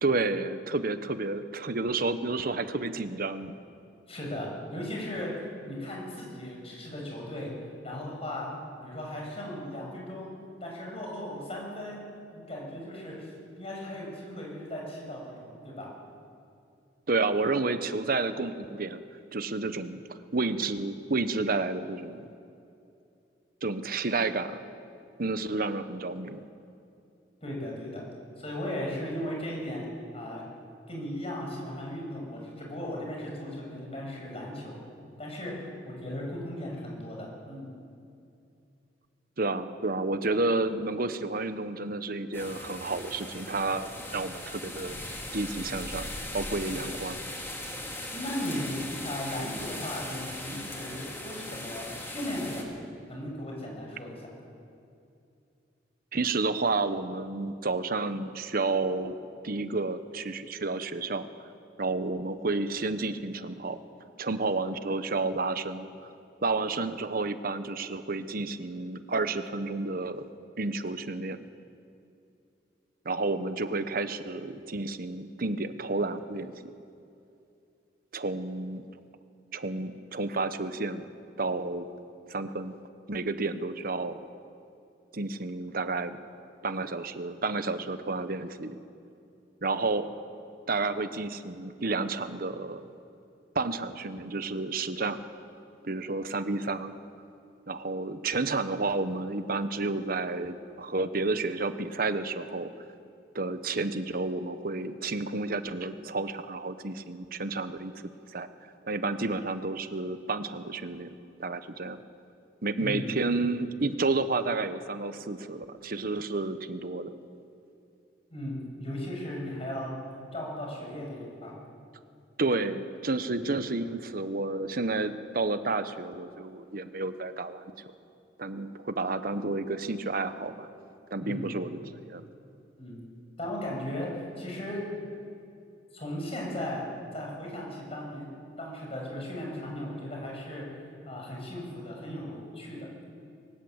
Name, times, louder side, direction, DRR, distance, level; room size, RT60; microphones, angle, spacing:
voice 1, 0.0-3.6 17.1-19.0 19.3-22.2 23.6-24.6 25.2-26.4 39.4-44.9 45.3-46.1 46.3-47.2 56.1-59.2 59.4-61.3 61.8-63.8 64.2-66.1 66.4-70.2 70.6-71.4 73.0-76.5 78.1-78.8 79.5-81.0 81.4-81.9 82.3-82.7 83.1-84.2 85.1-86.2 86.6-88.8 89.6-90.1 90.7-92.9 93.5-95.2 95.8-97.0 97.7-102.7 103.3-107.9 108.3-108.5 108.8-111.1 111.4-112.0 112.6-117.1 122.4-127.6 128.4-130.7 131.1-131.8 132.1-132.2, right 3 dB, 55° right, 11 dB, 1.1 m, -31 dB
voice 2, 4.1-5.3 5.6-7.5 7.8-8.5 8.8-10.3 10.6-12.0 12.3-15.9 27.4-28.0 28.4-29.9 30.1-30.4 30.9-34.8 35.2-37.7 46.6-46.8 48.1-48.8 49.0-52.6 53.1-54.3 112.8-113.1 118.3-119.9 120.3-121.5 123.3-123.4 131.2-131.5 132.8-133.0 133.4-134.8 135.9-136.8 137.1-138.3 138.6-140.7 141.1-143.1, left 1 dB, 35° left, -1 dB, 7.0 m, -37 dB
sound 1, 42.3-52.6, left 1 dB, 15° left, 3.3 m, -39 dB
22.5 x 19.5 x 8.2 m, 2.6 s
head